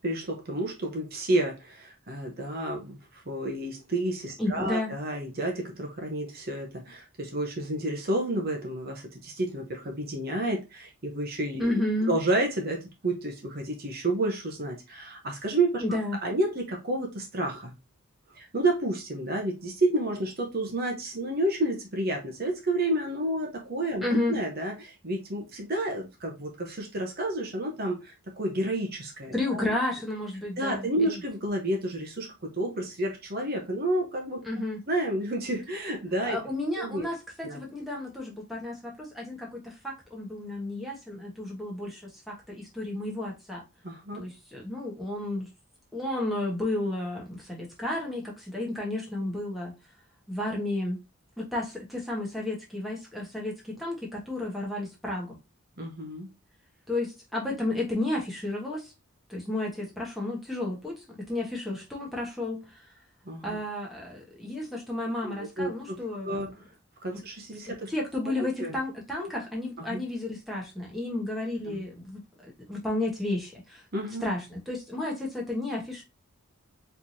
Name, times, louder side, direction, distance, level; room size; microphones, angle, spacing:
voice 1, 0.0-11.8 12.1-17.7 18.3-29.6 30.6-34.4 34.9-36.4 36.8-37.1 37.4-37.6 43.8-44.2 55.8-56.3 63.3-63.6 65.2-66.0 66.2-66.5 67.0-67.9 68.4-68.8 69.8-70.0 71.7-71.8 73.9-74.2, right 1 dB, 45° right, 1.0 m, -30 dB
voice 2, 4.4-4.9 11.6-12.1 15.8-16.2 24.0-24.4 29.3-31.2 34.4-34.8 36.2-43.6 44.1-45.5 45.9-49.7 50.3-51.0 51.4-55.4 56.9-58.9 59.3-62.9 63.4-66.4 67.6-73.8 74.2-76.0, left 1 dB, ahead, 1.3 m, -32 dB
4.6 x 3.4 x 2.7 m
head